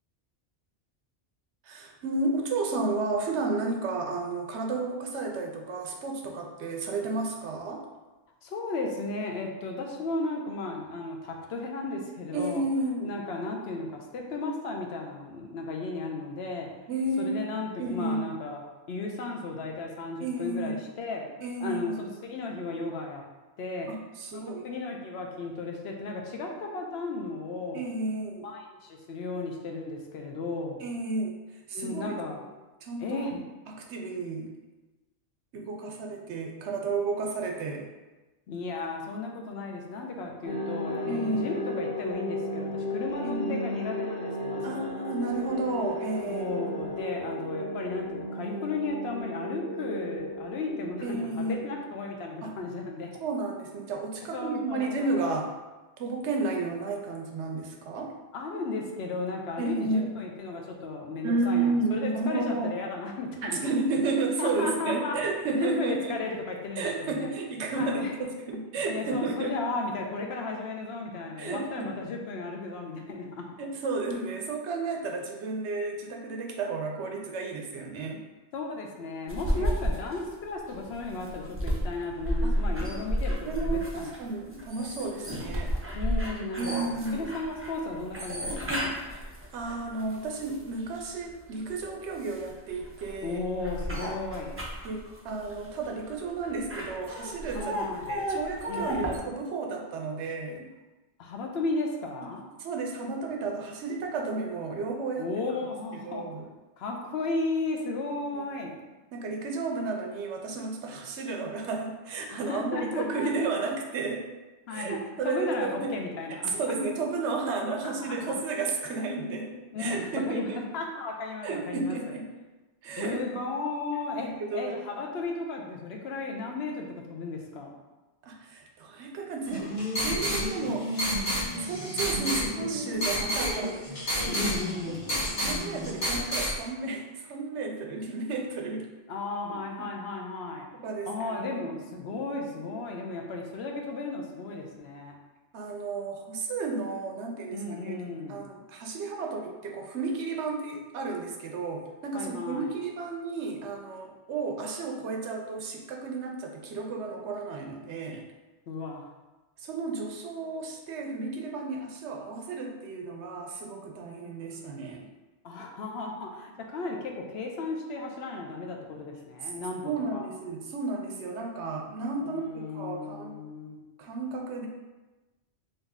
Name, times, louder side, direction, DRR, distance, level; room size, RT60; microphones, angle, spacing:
voice 1, 1.6-7.9 12.3-13.1 16.9-17.4 17.8-18.2 20.2-20.7 21.4-21.9 23.9-24.7 27.7-28.5 30.8-31.4 31.7-32.5 32.8-33.2 33.7-34.5 35.5-37.9 41.1-41.6 43.2-43.6 44.6-46.4 51.0-51.6 52.4-52.5 53.2-55.5 56.0-58.1 59.6-60.1 61.2-62.7 63.4-66.2 66.8-69.6 71.4-71.9 73.6-78.2 79.6-79.8 82.4-82.5 83.4-85.7 86.6-87.3 89.1-89.2 89.5-93.4 94.8-100.7 102.6-105.3 106.0-106.4 108.3-108.4 109.1-114.3 114.7-115.9 116.5-120.6 121.4-122.3 122.8-123.2 124.2-124.8 128.2-129.7 130.0-130.9 131.6-134.5 134.9-135.0 135.4-138.9 140.7-141.6 145.5-148.0 148.3-158.2 159.6-165.1 169.8-172.4 172.7-173.3 174.0-174.7, right 3 dB, 80° right, 2 dB, 0.9 m, -32 dB
voice 2, 8.4-12.6 13.0-16.7 17.2-18.6 18.9-21.3 21.6-23.2 23.6-23.9 24.3-27.9 28.4-30.8 31.7-32.4 33.0-33.4 38.5-44.8 46.3-53.1 54.3-55.2 58.3-63.8 64.4-65.2 65.5-67.3 67.8-68.1 68.9-73.4 78.5-84.1 85.9-89.0 93.2-94.6 97.5-98.2 98.6-99.1 101.2-102.5 105.2-106.2 106.8-108.8 112.3-113.3 114.7-115.0 115.2-116.7 117.7-118.3 119.7-122.0 123.0-127.7 134.3-135.1 139.1-140.6 141.1-145.1 147.5-148.5 152.1-152.7 158.7-159.0 165.4-170.3 172.2-173.8, left 3 dB, 70° left, 1 dB, 0.8 m, -35 dB
sound 1, 40.4-52.2, left 1 dB, 25° left, 0.7 m, -34 dB
sound 2, 79.3-91.0 91.5-99.2, equal, 15° right, 0.5 m, -32 dB
sound 3, 129.5-136.5, equal, 45° left, 1.0 m, -30 dB
3.7 x 2.7 x 3.5 m, 1.1 s
omnidirectional pair, 1.2 m